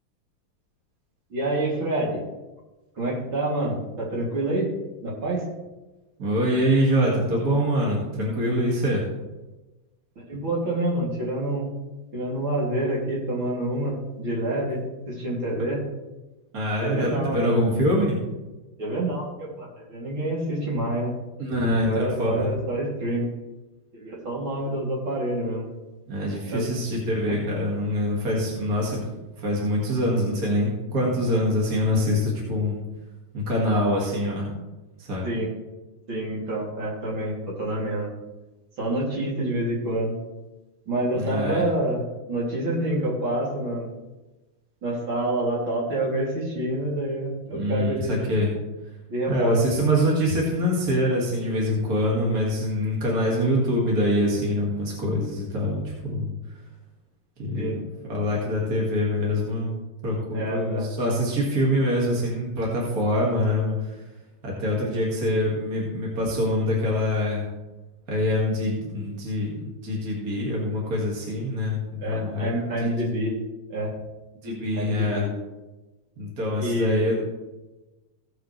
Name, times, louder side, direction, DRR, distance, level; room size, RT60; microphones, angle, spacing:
voice 1, 1.3-2.2 3.0-4.7 5.0-5.4 10.3-11.7 12.1-14.8 15.1-15.8 16.8-17.5 18.8-21.1 21.8-23.3 23.9-25.7 26.5-26.7 35.2-35.5 36.1-38.1 38.8-40.1 40.9-43.9 44.8-48.2 49.1-49.8 57.6-57.8 60.3-60.9 72.0-73.4 73.7-73.9 74.7-75.3 76.6-77.1, right 1 dB, 65° right, -5 dB, 3.6 m, -27 dB
voice 2, 6.2-9.0 16.5-18.2 21.4-22.5 26.1-29.0 29.4-32.8 33.3-34.5 35.0-35.2 41.1-41.6 47.5-48.5 49.3-56.4 57.4-57.7 58.0-59.8 60.0-64.0 64.4-67.5 68.1-72.9 74.4-75.2 76.2-77.2, equal, 45° right, -3 dB, 2.5 m, -24 dB
16.5 x 7.7 x 3.3 m, 1.1 s
omnidirectional pair, 2.4 m